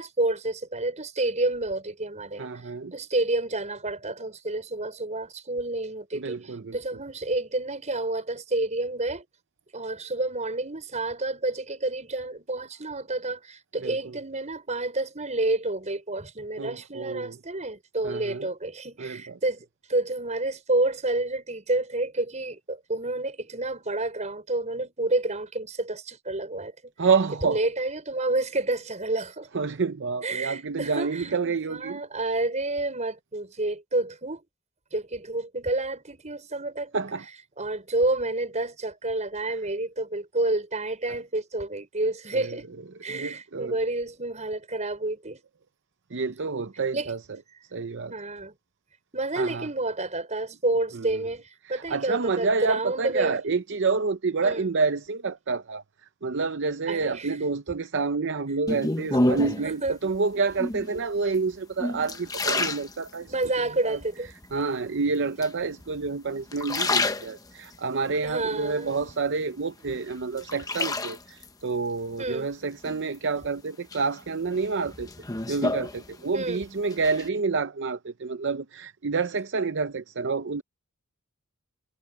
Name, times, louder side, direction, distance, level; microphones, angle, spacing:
voice 1, 0.0-9.2 9.7-26.7 27.4-29.5 30.2-34.4 34.9-36.9 37.6-42.7 43.0-45.4 46.9-47.1 48.1-48.5 49.1-51.4 51.7-53.4 54.4-54.7 56.9-57.3 59.1-59.3 59.6-60.0 63.2-64.3 68.2-69.0 72.2-72.5 76.3-76.6, right 2 dB, 30° right, 5.8 m, -29 dB
voice 2, 2.4-2.9 6.1-6.8 13.8-14.2 16.6-17.4 18.0-18.5 19.0-19.4 27.0-27.6 29.5-32.0 36.9-37.2 41.1-41.2 42.3-42.6 42.9-43.8 46.1-47.2 47.7-48.1 49.4-49.7 50.9-51.1 51.6-55.8 56.2-63.3 63.8-64.0 64.5-75.1 75.5-80.6, right 4 dB, 55° right, 0.7 m, -28 dB
sound 1, 58.7-59.7 60.5-61.0 61.5-63.5 64.0-64.6 65.4-66.1 66.4-67.8 68.2-69.5 69.9-71.5 72.9-73.5 73.9-76.5 76.8-77.3, left 2 dB, 15° left, 1.0 m, -29 dB
head